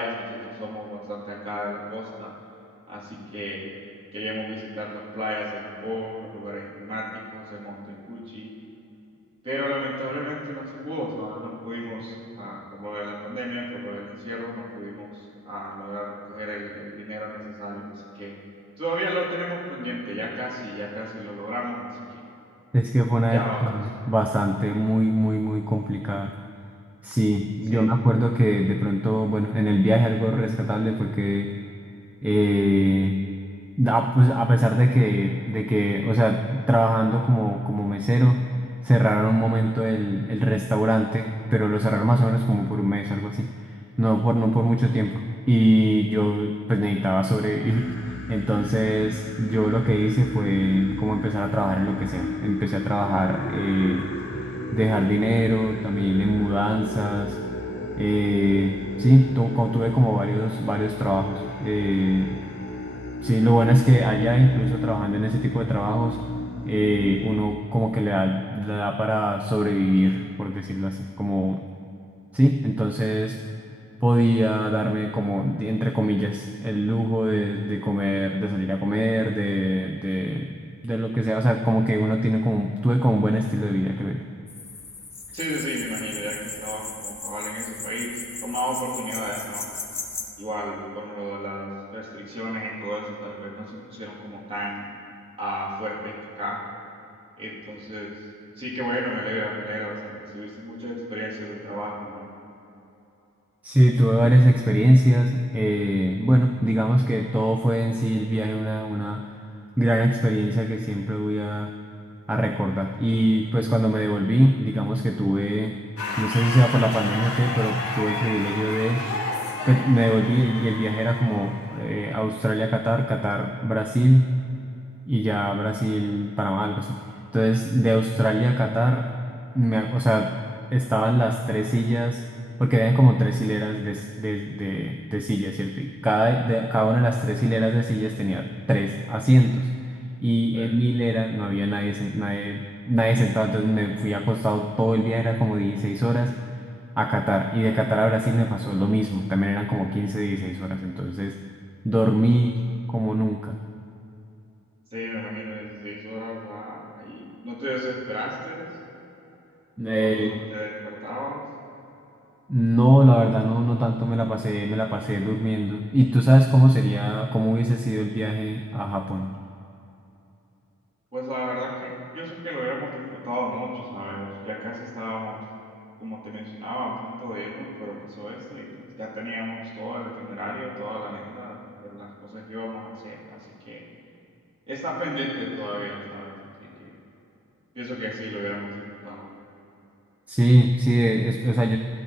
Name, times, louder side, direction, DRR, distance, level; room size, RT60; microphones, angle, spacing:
voice 1, 0.0-2.3 2.9-3.6 4.1-8.5 9.4-18.3 18.8-21.9 23.3-23.8 27.7-27.9 85.3-89.7 90.4-94.9 95.4-96.6 97.4-98.2 98.6-102.3 140.5-140.7 154.9-158.7 160.0-161.4 171.1-175.4 176.0-183.4 183.6-183.8 184.7-187.0 187.7-189.3, equal, 25° right, -5 dB, 2.4 m, -33 dB
voice 2, 22.7-26.3 27.0-31.5 32.2-33.2 33.8-38.5 38.8-54.1 54.7-57.4 58.0-62.4 63.2-66.2 66.7-71.6 72.3-73.4 74.0-80.5 80.8-84.2 103.6-109.3 109.8-111.7 112.3-115.7 116.2-119.1 119.7-124.3 125.1-129.1 129.5-130.3 130.7-132.2 132.6-146.3 147.0-151.4 151.8-152.6 152.9-153.6 159.8-160.4 162.5-169.3 190.3-191.8, equal, 5° right, 3 dB, 0.4 m, -22 dB
sound 1, 47.7-67.4, left 1 dB, 50° left, 0.9 m, -33 dB
sound 2, 84.5-90.2, left 4 dB, 10° left, 0.9 m, -37 dB
sound 3, 116.0-122.1, left 2 dB, 70° left, 1.8 m, -31 dB
16.5 x 10.5 x 4.0 m, 2.8 s
head